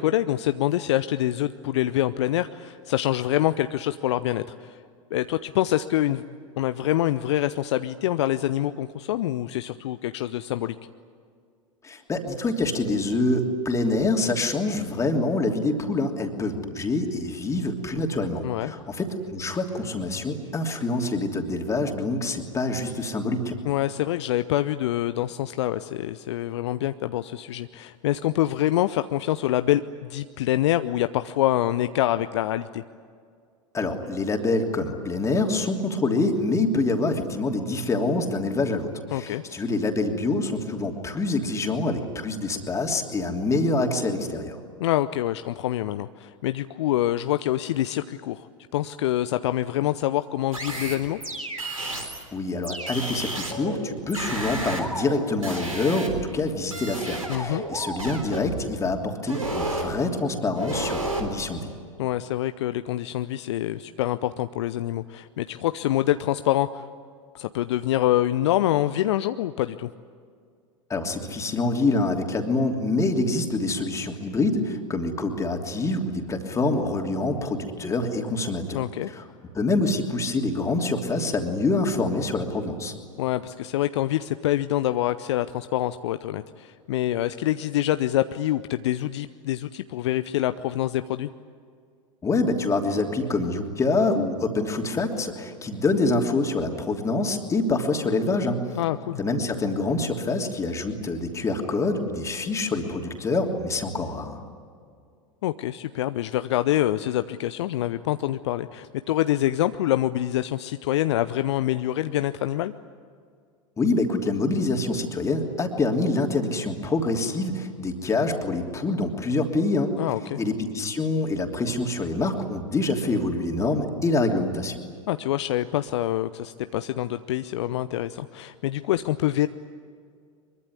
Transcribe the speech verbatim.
collègues on s'est demandé si acheter des œufs de poulet élevés en plein air, ça change vraiment quelque chose pour leur bien-être. Et toi, tu penses, est-ce qu'on a vraiment une vraie responsabilité envers les animaux qu'on consomme ou c'est surtout quelque chose de symbolique? Bah, dis-toi qu'acheter des œufs plein air, ça change vraiment la vie des poules, hein. Elles peuvent bouger et vivent plus naturellement. Ouais, En fait, le choix de consommation influence les méthodes d'élevage, donc c'est pas juste symbolique. ouais, c'est vrai que je l'avais pas vu de, dans ce sens-là. Ouais, c'est c'est vraiment bien que tu abordes ce sujet. Mais est-ce qu'on peut vraiment faire confiance au label dit plein air où il y a parfois un écart avec la réalité? Alors, les labels comme plein air sont contrôlés, mais il peut y avoir effectivement des différences d'un élevage à l'autre. Ok. Si tu veux, les labels bio sont souvent plus exigeants, avec plus d'espace et un meilleur accès à l'extérieur. Ah ok, ouais, je comprends mieux maintenant. Mais du coup, euh, je vois qu'il y a aussi les circuits courts. Tu penses que ça permet vraiment de savoir comment vivent les animaux? Oui, alors avec les circuits courts, tu peux souvent parler directement à l'éleveur, ou en tout cas visiter la ferme. Mhm. Et ce lien direct, il va apporter une vraie transparence sur les conditions de vie. Ouais, c'est vrai que les conditions de vie, c'est super important pour les animaux. Mais tu crois que ce modèle transparent, ça peut devenir euh, une norme en ville un jour ou pas du tout? Alors c'est difficile en ville hein, avec la demande, mais il existe des solutions hybrides, comme les coopératives ou des plateformes reliant producteurs et consommateurs. Ok. On peut même aussi pousser les grandes surfaces à mieux informer sur la provenance. Ouais, parce que c'est vrai qu'en ville, c'est pas évident d'avoir accès à la transparence, pour être honnête. Mais euh, est-ce qu'il existe déjà des applis ou peut-être des outils, des outils pour vérifier la provenance des produits? Ouais, bah, tu vas avoir des applis comme Yuka ou Open Food Facts qui donnent des infos sur la provenance et parfois sur l'élevage, hein. Ah, cool. Tu as même certaines grandes surfaces qui ajoutent des Q R codes ou des fiches sur les producteurs, mais c'est encore rare. Ok, super. Ben, je vais regarder euh, ces applications, je n'en avais pas entendu parler. Mais tu aurais des exemples où la mobilisation citoyenne, elle a vraiment amélioré le bien-être animal? Oui, bah écoute, la mobilisation citoyenne a permis l'interdiction progressive des cages pour les poules dans plusieurs pays, hein. Ah, ok. Et les pétitions et la pression sur les marques ont déjà fait évoluer les normes et la réglementation. Ah, tu vois, je savais pas ça, euh, que ça s'était passé dans d'autres pays, c'est vraiment intéressant. Mais du coup, est-ce qu'on peut vérifier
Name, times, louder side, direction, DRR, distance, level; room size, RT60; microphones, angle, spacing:
voice 1, 0.0-4.8 5.1-6.2 6.6-10.7 18.4-18.7 23.6-32.8 39.1-39.4 44.8-48.5 48.7-51.2 57.3-57.6 62.0-66.8 67.3-69.9 78.7-79.1 83.2-91.3 98.7-99.2 105.4-112.7 120.0-120.4 125.1-129.5, left 13 dB, 55° left, 11 dB, 0.7 m, -25 dB
voice 2, 11.8-23.6 33.7-44.6 52.3-61.7 70.9-79.3 79.5-82.9 92.2-98.6 99.2-104.4 113.8-119.9 120.4-124.8, left 2 dB, 15° left, 3 dB, 3.1 m, -26 dB
sound 1, 50.5-52.2 52.6-56.4 56.7-58.6 59.3-59.9 60.5-61.3, right 2 dB, 85° right, 3.8 m, -31 dB
24.0 x 23.0 x 9.7 m, 2.2 s
figure-of-eight pair, 85°, 17 cm